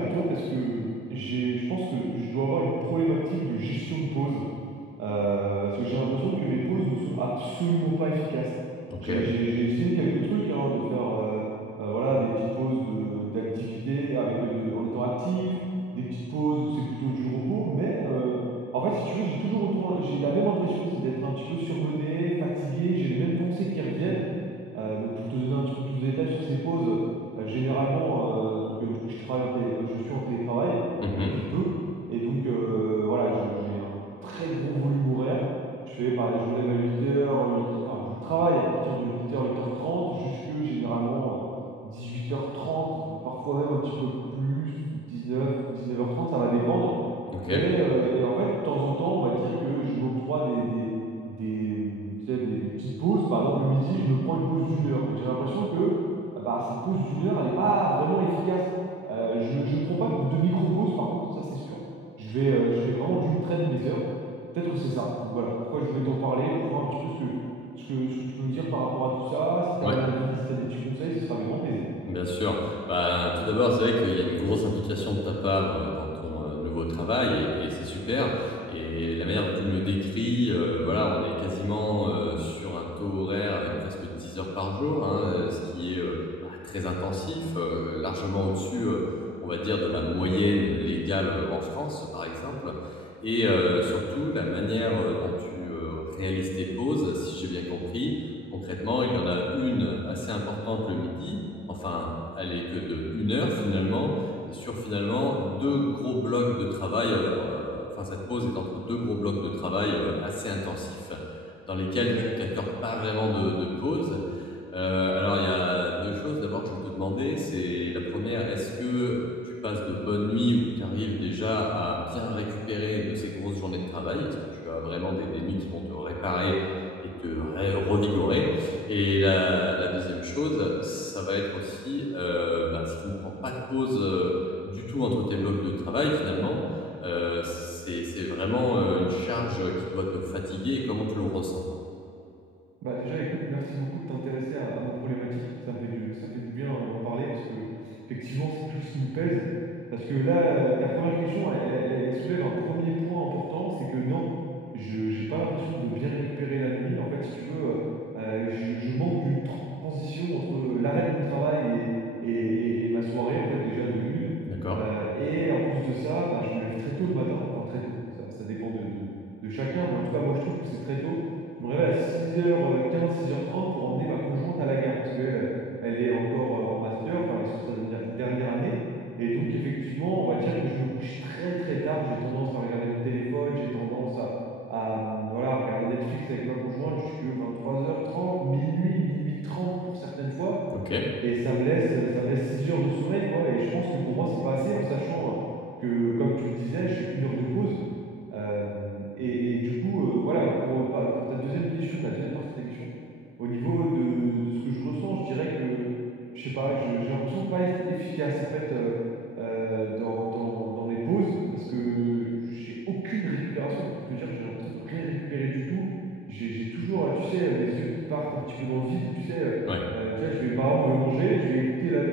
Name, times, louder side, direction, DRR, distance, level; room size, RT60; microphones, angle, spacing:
voice 1, 0.0-4.4 5.0-8.5 9.0-11.4 11.8-15.6 15.9-18.4 18.7-24.2 24.7-27.0 27.4-30.8 31.1-31.7 32.1-33.9 34.2-35.4 35.9-41.4 41.8-46.9 47.5-50.9 51.2-55.9 56.3-58.6 59.1-61.8 62.2-64.0 64.5-67.3 67.9-71.8 111.9-112.2 142.8-149.4 149.9-154.2 154.7-157.8 158.1-159.6 159.8-161.9 162.2-164.3 164.7-169.1 169.4-171.2 171.6-175.5 175.8-178.7 179.2-184.3 184.7-190.5 191.2-195.3 195.8-197.8 198.3-202.9 203.4-205.9 206.3-208.9 209.3-215.8 216.3-219.5 219.9-222.0, right 3 dB, 85° right, -3 dB, 2.5 m, -28 dB
voice 2, 8.9-9.3 31.0-31.4 47.3-47.6 69.8-70.0 72.1-86.2 86.4-89.0 89.4-98.1 98.5-101.4 101.7-111.2 111.7-124.3 124.6-126.6 127.2-134.4 134.6-136.6 137.0-141.6 164.5-164.8 190.9-191.1 219.6-219.8, left 1 dB, 25° left, -3 dB, 4.6 m, -28 dB
13.5 x 11.0 x 9.5 m, 2.7 s
cardioid pair, 90°, 20 cm